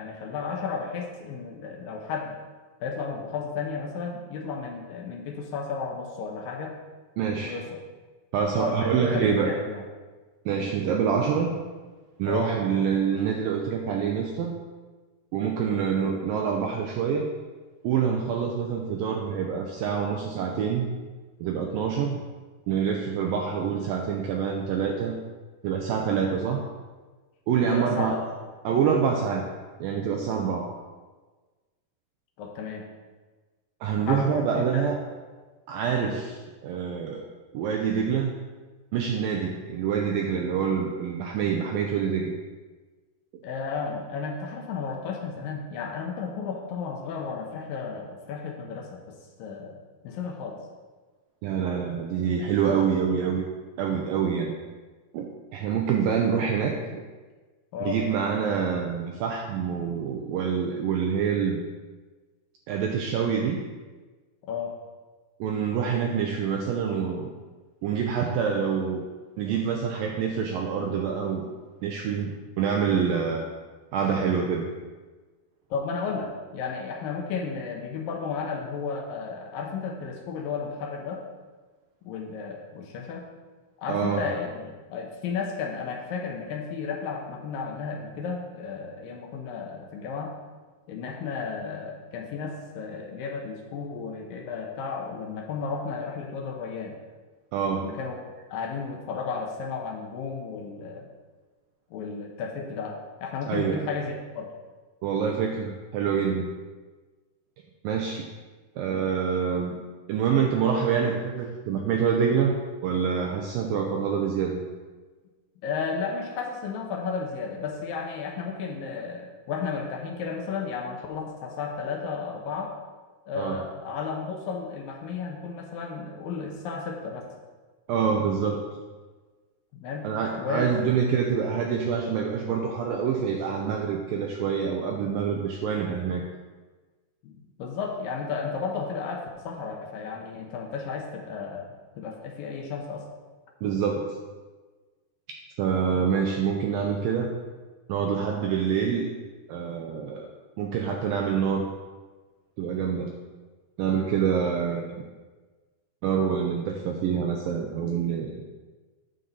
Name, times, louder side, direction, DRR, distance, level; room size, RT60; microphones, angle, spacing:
voice 1, 0.0-2.4 2.8-6.8 7.4-7.7 8.6-9.8 12.2-12.5 27.7-28.3 32.4-32.9 34.1-34.9 43.4-50.6 57.7-58.0 64.4-64.8 75.7-81.2 82.0-83.3 83.8-90.4 90.9-97.0 97.7-98.2 98.5-101.1 101.9-104.5 115.6-122.7 123.2-127.3 129.7-130.1 130.4-130.8 137.2-143.1, left 5 dB, 75° left, 1 dB, 2.2 m, -33 dB
voice 2, 7.2-7.5 8.3-9.6 10.5-11.5 12.2-14.5 15.3-17.3 17.8-20.9 21.4-22.2 22.7-25.2 25.6-26.6 27.5-28.2 28.7-29.5 29.8-30.7 33.8-35.0 35.7-37.2 37.5-38.3 38.9-42.4 51.4-53.5 53.8-54.6 55.1-55.3 55.5-57.0 57.8-61.6 62.7-63.6 65.4-67.3 67.8-69.1 69.4-71.5 71.8-72.3 72.6-73.5 73.9-74.7 83.9-84.4 97.5-97.9 103.5-103.9 105.0-106.5 107.8-108.3 108.8-109.8 110.1-112.6 112.8-114.6 123.4-123.6 127.9-128.7 130.0-136.2 143.6-144.2 145.6-147.3 147.9-149.1 149.5-150.3 150.6-151.7 152.6-153.1 153.8-154.9 156.0-158.4, right 7 dB, 90° right, 1 dB, 2.0 m, -26 dB
9.5 x 6.4 x 4.0 m, 1.3 s
omnidirectional pair, 4.8 m